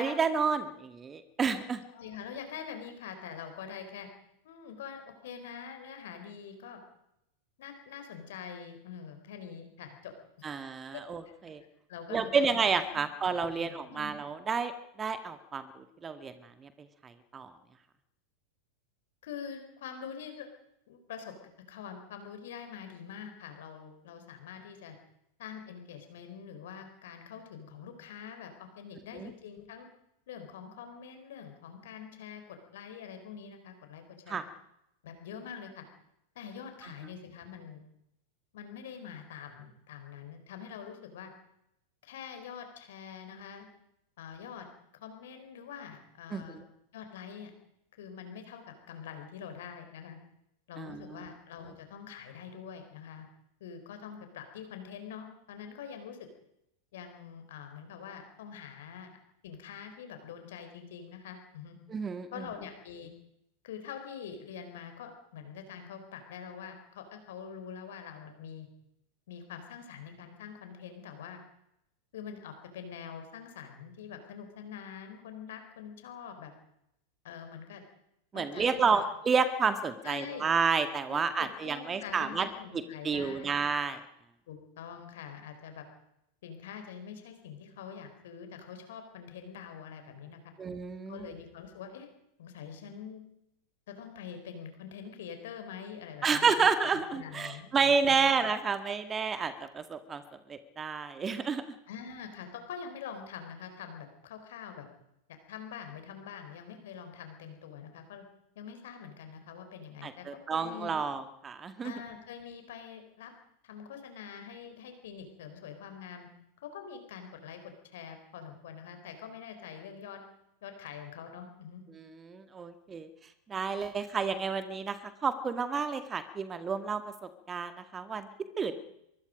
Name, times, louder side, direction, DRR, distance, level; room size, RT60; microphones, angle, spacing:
voice 1, 0.0-1.8 10.4-11.6 12.1-14.7 15.0-16.3 16.6-16.7 17.0-17.5 29.2-29.3 34.3-34.4 46.3-46.4 50.8-51.2 61.9-62.3 78.3-82.5 83.0-84.0 90.6-91.3 96.2-100.2 100.5-101.6 110.0-111.9 122.3-123.1 123.5-125.0 125.2-127.0 127.5-128.3 128.6-128.7, right 5 dB, 20° right, 10 dB, 1.9 m, -30 dB
voice 2, 1.9-4.1 4.4-6.8 7.6-10.1 10.9-11.0 11.9-12.6 12.9-13.0 13.2-14.1 19.2-20.5 20.9-21.3 21.7-24.9 25.4-29.9 30.3-34.4 35.0-35.8 36.3-37.9 38.5-41.3 42.0-43.6 44.2-44.7 44.9-46.6 46.9-47.5 48.0-50.2 50.7-53.3 53.6-56.2 56.9-59.1 59.4-61.8 62.3-63.1 63.6-68.7 69.3-71.4 72.1-76.5 77.2-77.8 78.3-79.0 80.0-80.5 81.1-83.5 84.5-85.8 86.4-90.5 91.1-92.1 92.4-93.2 93.9-96.7 96.9-98.3 101.9-104.9 105.3-108.2 108.5-111.0 111.8-113.3 113.6-116.3 116.6-120.2 120.6-121.8, left 7 dB, 55° left, 7 dB, 4.6 m, -45 dB
24.0 x 23.0 x 5.3 m, 0.81 s
figure-of-eight pair, 90°, 0 cm